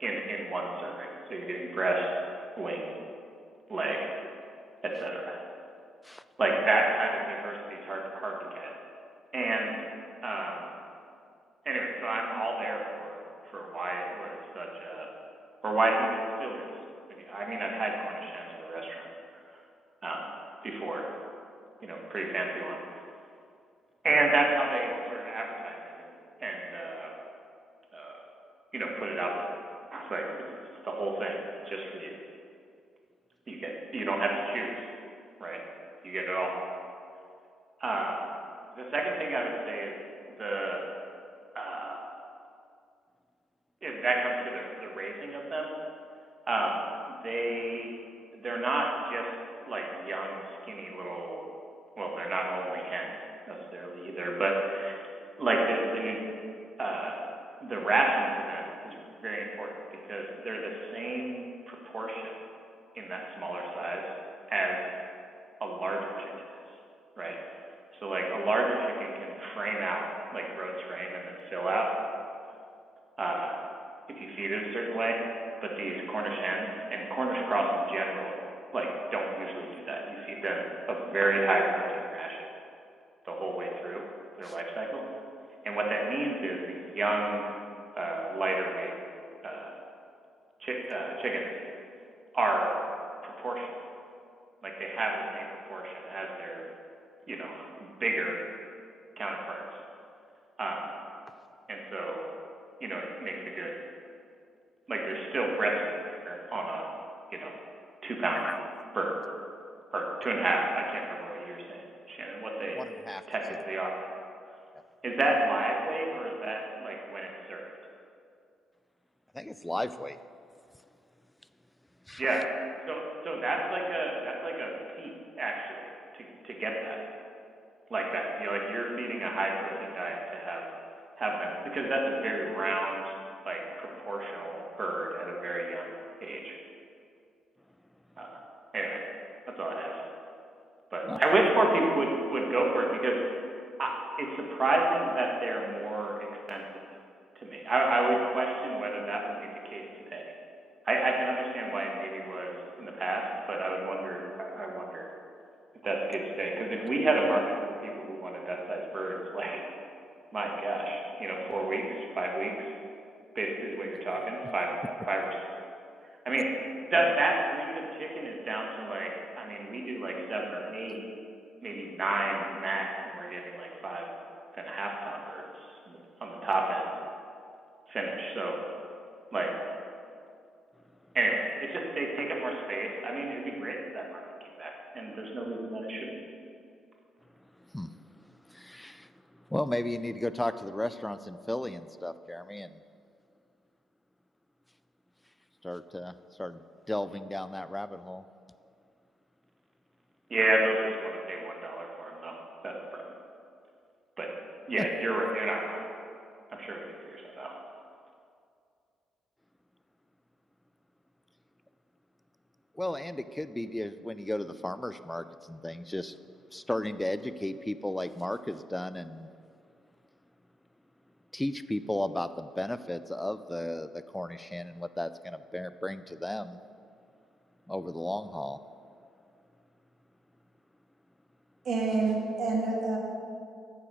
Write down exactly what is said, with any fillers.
in in one serving. So you're getting breast, wing, leg, et cetera. Like that kind of diversity is hard hard to get. And um, anyway, so I'm all there for for why it was such a, or why I think it still is. I mean, I've had Cornish hens in the restaurant um, before, you know, pretty fancy ones. And that's how they sort of advertise it and, uh, uh, you know, put it out there. It's like, it's the whole thing, just for you. You get, you don't have to choose, right? You get it all. Uh, the second thing I would say is the, uh, if that comes to the, the raising of them, um, they, they're not just like young, skinny little, well, they're not only hens necessarily either, but like the, the, uh, the ration for them is very important because they're the same proportion in that smaller size as a larger chicken is, right? So like a larger chicken can frame out, like growth frame and then fill out, uh, if you feed it a certain way. But these Cornish hens and Cornish cross in general, like, don't usually do that. You feed them a very high protein ration the whole way through their life cycle. And what that means is these young, uh, lighter weight uh, chick, uh, chickens are proportional. Like, they have the same proportion as their, you know, bigger counterparts. Um, and so, you know, it makes a good, like, there's still breast there on a, you know, two pound bird, or two and a half. I can't remember what you were saying, Shannon, what they One and a half technically are. Yeah. Is that live weight, or is that, like, when it's served? I think it's live weight. Yeah, so so that's like a, that's like a feat, actually, to, to get that, like that. You know, like, you're feeding a high protein diet to have, have them, because that's a very round, like, proportional bird at a very young age. Uh, anyway, that's all I have. But I wish more people would, would go for it because I, it's surprising that they're more expensive to me. I, I would question whether that would be the case today. I, I can understand why it maybe was in the past, but I would wonder. I wonder if that's the case today. Because if we had a market for people who wanted that size birds, like, my gosh, you know, four weeks, five weeks. Basically, what you're talking, five, five or six. I mean, that, that breed of chicken is down to like, I mean, we do like seven or eight, maybe nine max, and we're getting like five and a half pound birds on the top end finish. So, like, anyway, it's just they take up more space. I mean, it'd be great if that market came back, and there's no reason that it shouldn't. Hmm. Well, maybe you need to go talk to the restaurants in Philly and stuff, Jeremy, and Start uh, start delving down that rabbit hole. Yeah, those just want to pay one dollar for them, though. That's the problem. But yeah, you're right. You're not wrong. I'm sure we can figure something out. Well, and it could be just when you go to the farmers markets and things, just starting to educate people like Mark has done and teach people about the benefits of the, the Cornish hen and what that's going to bring to them over the long haul. And, and uh,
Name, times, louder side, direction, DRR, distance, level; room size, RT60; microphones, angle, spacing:
voice 1, 0.0-2.1 2.6-2.9 3.7-4.1 4.8-5.3 6.4-8.7 9.3-9.7 10.2-10.7 11.6-13.2 13.4-15.1 15.6-16.7 17.2-19.1 20.0-20.3 20.6-21.1 21.8-22.8 24.0-25.9 26.4-27.1 27.9-28.2 28.7-29.5 29.9-30.2 30.8-31.4 31.6-32.1 33.5-34.9 35.4-35.6 36.0-36.6 37.8-38.3 38.7-39.9 40.4-40.8 41.5-42.0 43.8-45.7 46.5-46.8 47.1-47.9 48.3-49.3 49.7-51.4 52.0-53.2 53.5-55.0 55.4-56.2 56.8-57.3 57.6-59.7 60.1-62.3 62.9-64.1 64.5-64.8 65.6-66.3 67.2-67.4 67.9-70.1 70.3-71.9 73.2-73.6 74.1-75.2 75.6-78.3 78.7-82.5 83.2-84.1 84.4-85.0 85.6-87.5 88.0-88.9 89.4-89.8 90.6-91.5 92.3-92.8 93.2-93.8 94.6-96.7 97.3-98.4 99.2-99.6 100.6-100.9 101.7-102.3 102.8-103.8 104.9-106.9 107.3-107.6 108.0-108.5 108.9-109.1 109.9-112.8 113.3-113.9 115.0-117.7 122.2-122.4 122.9-124.7 125.0-125.1 125.4-125.9 126.1-127.0 127.9-130.6 131.2-133.1 133.4-135.9 136.2-136.6 138.2-138.4 138.7-139.0 139.6-140.0 140.9-143.4 143.8-143.9 144.2-146.6 147.3-150.2 150.8-155.1 155.8-157.4 157.8-159.6 160.3-162.7 163.3-164.7 165.1-165.3 166.2-166.4 166.9-169.1 169.4-171.0 171.6-174.1 174.6-175.4 175.9-176.9 177.9-178.6 179.3-179.5 181.1-186.1 200.3-202.3 202.6-203.0 204.2-204.3 204.7-205.8 206.6-207.5, right 2 dB, 35° right, 0 dB, 1.6 m, -31 dB
voice 2, 112.7-113.2 119.3-120.2 122.1-122.2 141.1-141.4 187.6-189.1 189.5-192.8 195.6-196.1 196.4-198.2 204.8-204.9 212.7-216.2 216.5-219.3 221.3-226.6 227.7-228.6, left 1 dB, 10° left, 13 dB, 0.3 m, -35 dB
voice 3, 231.7-233.0, right 3 dB, 55° right, 0 dB, 1.7 m, -28 dB
8.7 x 4.8 x 6.3 m, 2.3 s
cardioid pair, 90°, 0 cm